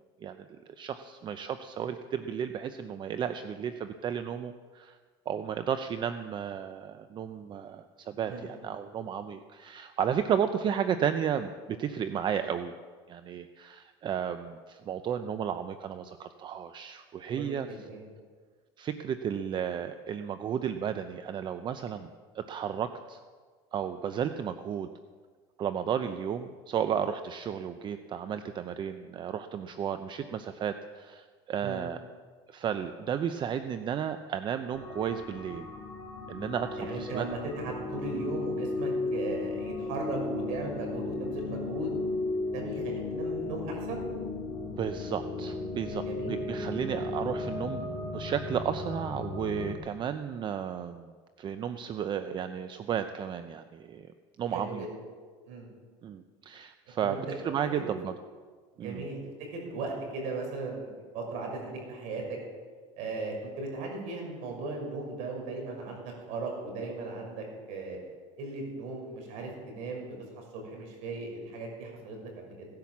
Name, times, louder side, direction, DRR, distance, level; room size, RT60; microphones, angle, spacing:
voice 1, 0.7-5.0 5.3-12.7 13.1-17.7 18.8-22.1 22.3-23.2 23.7-24.9 25.6-32.0 32.5-35.7 36.3-37.3 44.8-51.1 51.4-54.1 54.4-54.9 56.0-58.1 58.8-59.1, right 8 dB, 35° right, 9 dB, 0.7 m, -33 dB
voice 2, 8.3-8.7 17.3-18.0 31.6-31.8 36.8-42.0 42.5-44.0 46.0-46.8 54.5-54.9 55.5-55.7 57.0-57.4 57.7-57.9 58.8-59.2 59.5-62.4 63.0-68.0 68.4-72.7, right 3 dB, 65° right, 1 dB, 5.9 m, -37 dB
sound 1, 34.7-49.7, left 3 dB, 20° left, 3.6 m, -35 dB
17.5 x 10.5 x 7.3 m, 1.5 s
supercardioid pair, 120°, 13 cm